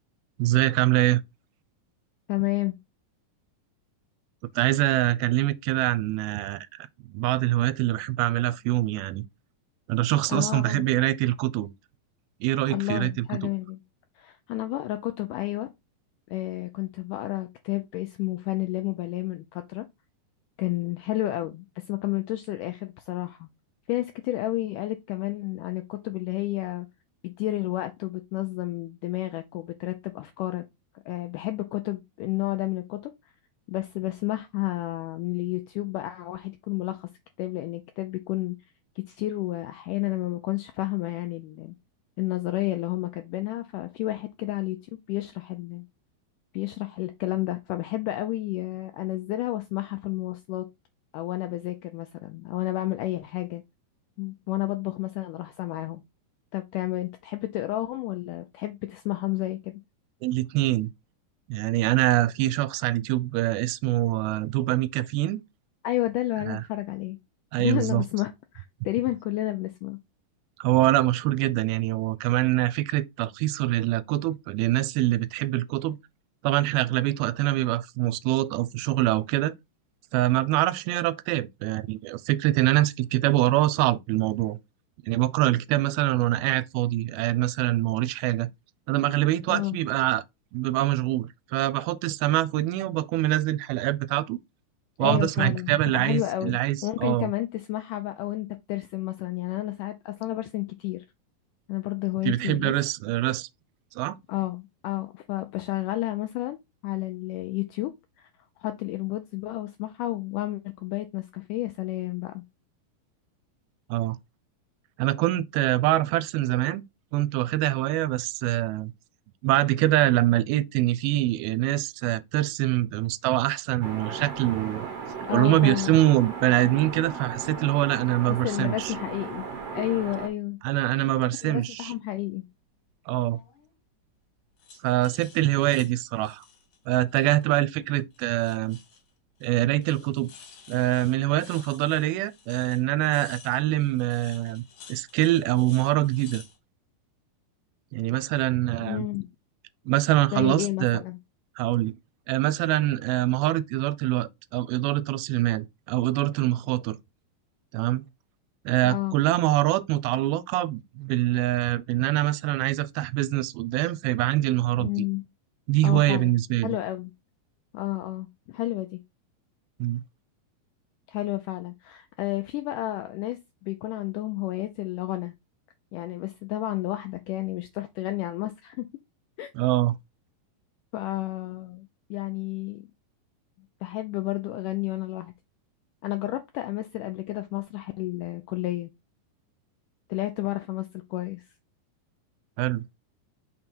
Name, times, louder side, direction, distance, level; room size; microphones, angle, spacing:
voice 1, 0.4-1.2 4.6-9.3 9.9-11.7 12.4-13.3 60.2-60.9 61.5-65.4 66.5-66.6 67.5-68.0 70.6-76.0 76.4-79.5 80.1-84.6 85.0-88.5 88.9-90.2 90.5-94.4 95.0-97.3 102.3-103.5 104.0-104.2 113.9-114.2 115.0-116.8 117.1-118.9 119.4-124.9 125.3-128.9 130.6-131.9 133.1-133.4 134.8-136.5 136.9-138.8 139.4-140.3 140.7-144.6 144.9-146.4 147.9-149.1 149.9-151.0 151.6-152.0 152.3-157.0 157.7-158.0 158.7-164.9 165.7-166.7 169.8-170.0 179.6-180.0 192.6-192.8, right 15 dB, 85° right, 2.4 m, -24 dB
voice 2, 2.3-2.8 10.3-10.8 12.7-13.8 14.2-15.7 16.3-19.9 20.6-23.5 23.9-26.9 27.2-30.6 31.1-33.1 33.7-37.1 37.4-38.6 39.0-41.8 42.2-44.8 45.1-45.9 46.5-50.7 51.1-53.6 54.2-56.0 56.5-59.7 65.8-67.2 67.6-70.0 89.5-89.8 95.0-101.0 101.7-102.7 104.3-107.9 108.6-112.4 125.3-126.0 128.2-129.5 129.7-130.6 131.4-132.5 148.8-149.3 150.3-151.2 158.8-159.2 164.8-165.2 165.8-166.3 166.6-167.1 167.7-169.0 171.1-175.4 175.9-178.9 179.4-179.5 180.9-182.9 183.8-185.3 186.0-188.9 190.1-191.4, left 17 dB, 90° left, 1.8 m, -31 dB
sound 1, 123.8-130.3, right 6 dB, 55° right, 1.8 m, -36 dB
sound 2, 126.9-127.1 128.6-128.9 129.3-130.2 130.7-131.6 133.3-133.7 134.6-137.6 137.9-139.1 139.4-139.5 139.8-146.6, left 6 dB, 65° left, 3.0 m, -53 dB
5.8 x 3.8 x 4.3 m
omnidirectional pair, 4.3 m